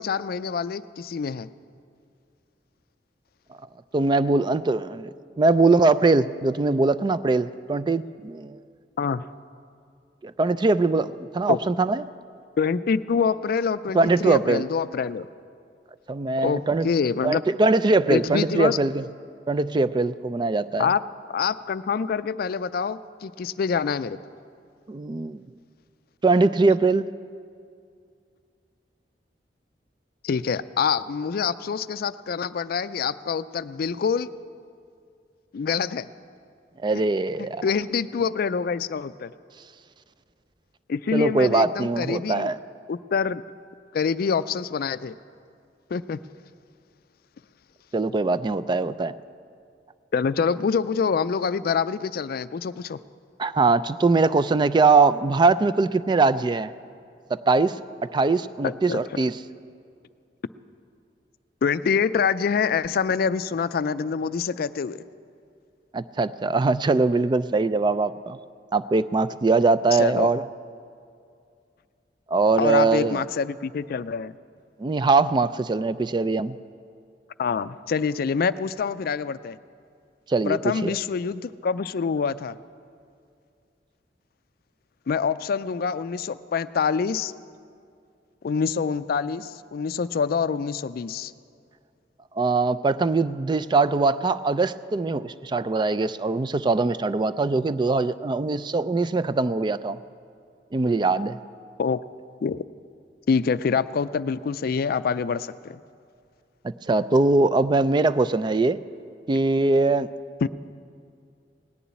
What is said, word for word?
चार महीने वाले किसी में है? तो मैं बोल अंत मैं बोलूंगा अप्रैल, जो तुमने बोला था ना अप्रैल ट्वेंटी हाँ ट्वेंटी थ्री अप्रैल बोला था ना, ऑप्शन था ना ट्वेंटी टू अप्रैल और ट्वेंटी थ्री अप्रैल, दो अप्रैल। अच्छा मैं ओके मतलब twenty three April twenty three April twenty three April को मनाया जाता है। आप आप कंफर्म करके पहले बताओ कि किस पे जाना है मेरे को। ट्वेंटी थ्री अप्रैल ठीक है। आ, मुझे अफसोस के साथ करना पड़ रहा है कि आपका उत्तर बिल्कुल गलत है। अरे बाईस अप्रैल होगा इसका उत्तर, इसीलिए मैंने एकदम करीबी उत्तर करीबी ऑप्शंस बनाए थे। चलो कोई बात नहीं, होता है होता है। चलो चलो पूछो पूछो, हम लोग अभी बराबरी पे चल रहे हैं, पूछो पूछो। हाँ तो मेरा क्वेश्चन है क्या भारत में कुल कितने राज्य हैं? सत्ताईस, अट्ठाईस, उनतीस और तीस। अट्ठाईस राज्य हैं ऐसा मैंने अभी सुना था नरेंद्र मोदी से कहते हुए। अच्छा अच्छा चलो बिल्कुल सही जवाब आपका, आपको एक मार्क्स दिया जाता है। और और, और आप एक मार्क्स से अभी पीछे चल रहे हैं। नहीं हाफ मार्क्स से चल रहे हैं पीछे अभी हम। हाँ चलिए चलिए मैं पूछता हूँ फिर आगे बढ़ते हैं। चलिए प्रथम विश्व युद्ध कब शुरू हुआ था? मैं ऑप्शन दूंगा उन्नीस सौ पैंतालीस, उन्नीस सौ उनतालीस, उन्नीस सौ चौदह और उन्नीस सौ बीस। प्रथम युद्ध स्टार्ट हुआ था अगस्त में स्टार्ट हुआ था आई गेस, और उन्नीस सौ चौदह में स्टार्ट हुआ था, जो कि दो हज़ार उन्नीस सौ उन्नीस में खत्म हो गया था, ये मुझे याद है। ओके ठीक है, फिर आपका उत्तर बिल्कुल सही है, आप आगे बढ़ सकते हैं। अच्छा तो अब मेरा क्वेश्चन है ये कि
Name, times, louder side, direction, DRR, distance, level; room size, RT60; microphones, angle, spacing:
voice 1, 0.0-1.5 9.0-9.3 11.5-11.6 12.6-15.3 16.4-17.4 18.1-18.8 20.8-21.0 21.3-24.2 30.2-34.3 35.5-36.1 36.9-37.0 37.6-39.3 40.9-42.5 42.9-43.4 43.9-45.1 45.9-46.2 50.1-53.0 58.6-59.0 61.6-65.0 69.9-70.3 72.6-74.3 77.4-79.6 80.5-82.6 85.1-87.3 88.4-91.3 101.8-102.0 102.4-102.6 103.3-105.8 110.4-110.5, left 6 dB, 55° left, 14 dB, 0.4 m, -26 dB
voice 2, 3.9-5.1 5.4-8.6 10.2-12.1 13.9-14.7 16.1-16.9 17.2-19.0 19.5-20.9 24.9-25.4 26.2-27.1 36.8-37.6 41.1-42.6 47.9-49.1 53.4-56.7 57.3-57.7 58.0-59.4 65.9-68.4 68.7-70.5 72.3-73.2 74.8-76.6 80.3-81.0 92.4-100.0 100.7-101.4 106.6-108.8 109.3-110.1, right 3 dB, 25° right, 14 dB, 0.3 m, -22 dB
18.0 x 7.0 x 9.5 m, 2.4 s
head